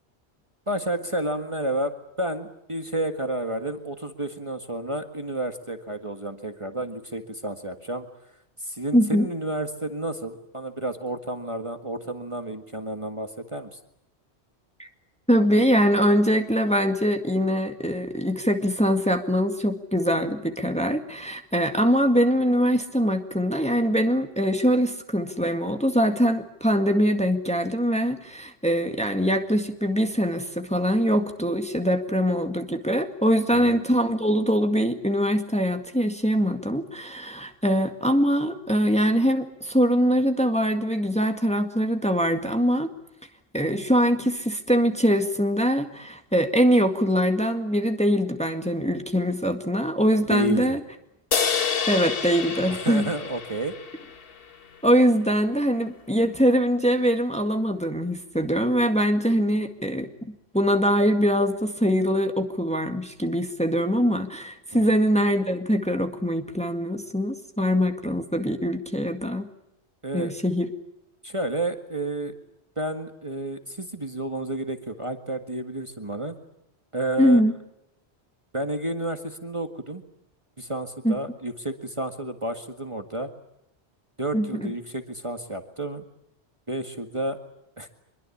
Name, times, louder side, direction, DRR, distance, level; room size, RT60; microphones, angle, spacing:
voice 1, 0.7-8.1 8.6-13.8 33.5-33.7 50.3-50.8 52.7-53.7 64.7-64.9 70.0-70.3 71.2-72.3 72.8-76.4 76.9-77.4 78.5-80.0 80.6-83.3 84.2-86.1 86.7-87.4 87.8-87.9, right 1 dB, 30° right, 6 dB, 1.8 m, -31 dB
voice 2, 8.9-9.3 14.8-14.9 15.3-42.9 43.5-50.8 51.9-53.1 54.8-69.5 70.1-70.7 77.2-77.5 81.0-81.2 84.3-84.7, equal, 5° left, 6 dB, 1.9 m, -23 dB
sound 1, 51.3-54.8, left 6 dB, 60° left, 1.4 m, -28 dB
25.0 x 22.5 x 8.6 m, 0.81 s
omnidirectional pair, 1.1 m